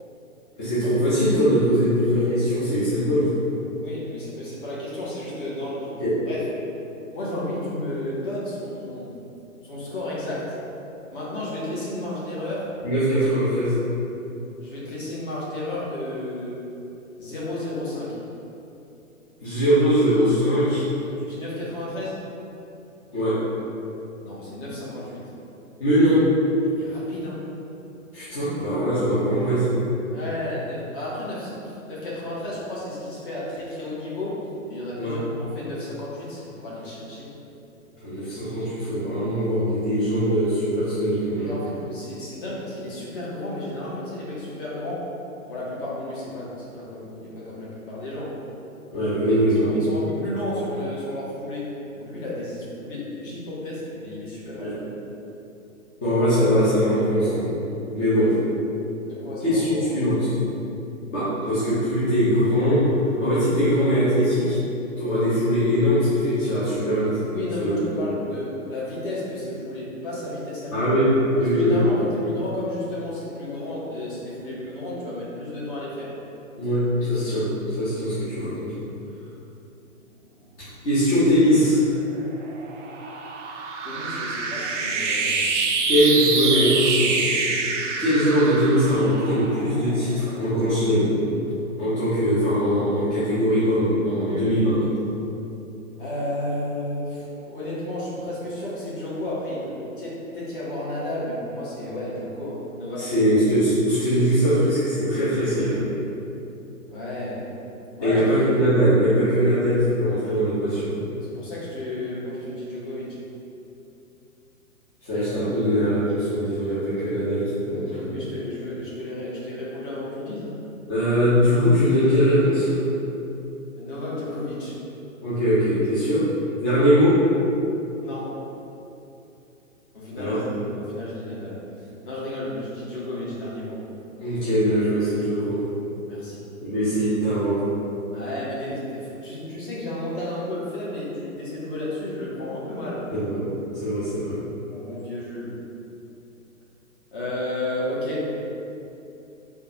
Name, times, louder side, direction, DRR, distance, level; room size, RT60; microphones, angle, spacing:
voice 1, 0.6-3.3 6.0-6.1 12.8-13.8 19.4-20.8 23.1-23.3 25.8-26.2 28.1-29.7 35.0-35.2 38.0-41.5 48.9-49.9 54.6-54.7 56.0-57.5 57.9-58.3 59.4-60.3 61.1-62.8 63.2-64.6 65.0-67.1 67.6-67.7 70.7-71.9 76.6-78.7 80.8-81.8 85.9-87.3 88.0-91.2 91.8-94.7 103.0-105.9 108.0-111.0 115.0-118.2 120.9-122.8 125.2-126.2 126.6-127.2 130.1-130.3 134.2-135.6 136.6-137.6 143.1-143.4 143.8-144.4, equal, 15° left, -14 dB, 0.6 m, -21 dB
voice 2, 3.8-5.9 6.3-6.5 7.1-9.2 9.6-10.5 11.1-12.7 14.6-16.6 17.2-18.2 21.2-22.2 24.2-25.2 26.6-27.4 30.1-34.3 34.7-37.3 41.4-45.0 45.5-48.3 49.3-51.7 52.0-54.8 59.0-59.8 67.3-70.9 71.4-76.1 83.8-85.4 91.5-91.6 94.2-94.7 96.0-103.3 106.9-107.4 107.9-108.2 111.2-113.2 117.9-120.5 123.7-124.8 128.0-128.4 129.9-130.4 130.7-133.8 136.1-136.4 138.1-143.1 144.7-145.5 147.1-148.3, left 1 dB, 40° left, -7 dB, 1.2 m, -32 dB
sound 1, 81.9-90.6, right 4 dB, 60° right, 0.6 m, -26 dB
3.6 x 2.3 x 4.3 m, 2.8 s
figure-of-eight pair, 125°, 41 cm